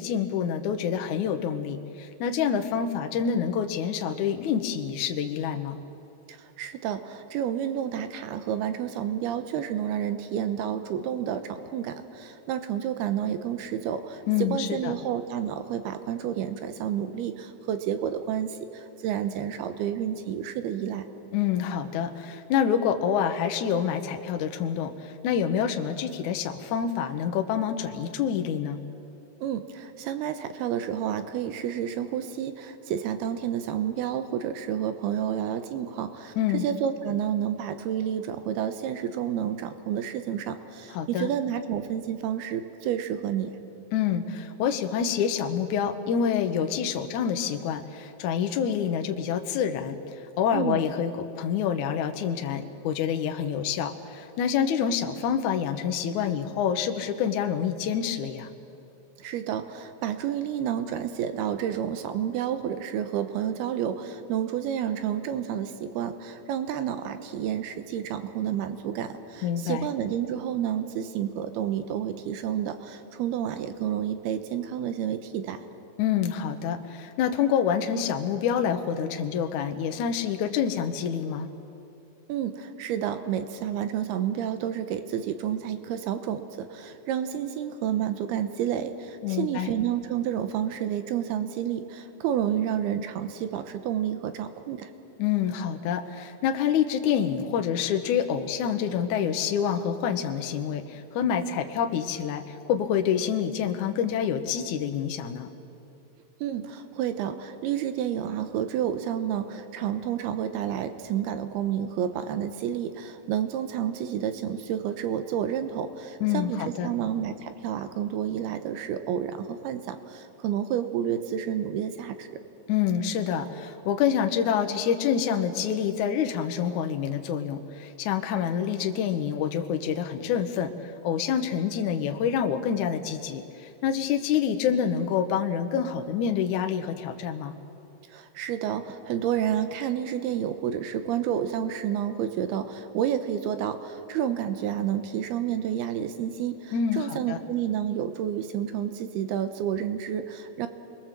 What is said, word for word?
进步呢，都觉得很有动力。那这样的方法真的能够减少对运气仪式的依赖吗？是的，这种运动打卡和完成小目标，确实能让人体验到主动的掌控感。那成就感呢也更持久。习嗯，惯是的。建立后，大脑会把关注点转向努力和结果的关系，自然减少对运气仪式的依赖。嗯，好的。那如果偶尔还是有买彩票的冲动，那有没有什么具体的小方法能够帮忙转移注意力呢？嗯，想买彩票的时候啊，可以试试深呼吸，写下当天的小目标，或者是和朋友聊聊近况。这些嗯，做法呢，能把注意力转回到现实中能掌控的事情上。你觉好的。得哪种分心方式最适合你啊？嗯，我喜欢写小目标，因为有记手账的习惯，转移注意力呢就比较自然。偶尔我嗯。也和朋友聊聊进展，我觉得也很有效。那像这种小方法养成习惯以后，是不是更加容易坚持了呀？是的，把注意力呢转写到这种小目标，或者是和朋友交流，能逐渐养成正向的习惯，让大脑啊体验实际掌控的满足感。明白。习惯稳定之后呢，自信和动力都会提升的，冲动啊也更容易被健康的行为替代。嗯，好的。那通过完成小目标来获得成就感，也算是一个正向激励吗？嗯，是的，每次啊完成小目标都是给自己种下一颗小种子，让信心和满足感积累。心理学明白。呢称这种方式为正向激励，更容易让人长期保持动力和掌控感。嗯，好的。那看励志电影或者是追偶像这种带有希望和幻想的行为，和买彩票比起来，会不会对心理健康更加有积极的影响呢？嗯，会的。励志电影啊和追偶像呢，常通常会带来情感的共鸣和榜样的激励，能增强积极的情绪和自我自我认同。相嗯，比好的。之下呢，买彩票啊更多依赖的是偶然和幻想，可能会忽略自身努力的价值。嗯，是的，我更想知道这些正向的激励在日常生活里面的作用。像看完了励志电影，我就会觉得很振奋，偶像成绩呢也会让我更加的积极。那这些激励真的能够帮人更好的面对压力和挑战吗？是的，很多人啊看励志电影或者是关注偶像时呢，会觉得我也可以做到。这种感觉啊，能提升面对压力的信心。嗯，正向的激好的。励呢，有助于形成积极的自我认知，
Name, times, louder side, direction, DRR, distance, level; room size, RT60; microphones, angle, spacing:
voice 1, 0.0-5.8 14.3-14.9 21.3-28.8 36.3-36.7 40.9-41.3 43.9-51.1 51.4-58.5 69.4-69.9 76.0-81.5 89.2-89.7 95.2-105.5 116.2-116.9 122.7-137.5 146.7-147.4, left 8 dB, 85° left, 5 dB, 1.7 m, -27 dB
voice 2, 6.3-21.1 29.4-36.3 36.6-43.5 50.5-50.8 59.2-75.6 82.3-94.9 106.4-122.4 138.1-150.7, right 9 dB, 75° right, 9 dB, 2.6 m, -30 dB
27.5 x 22.0 x 7.5 m, 2.9 s
omnidirectional pair, 5.3 m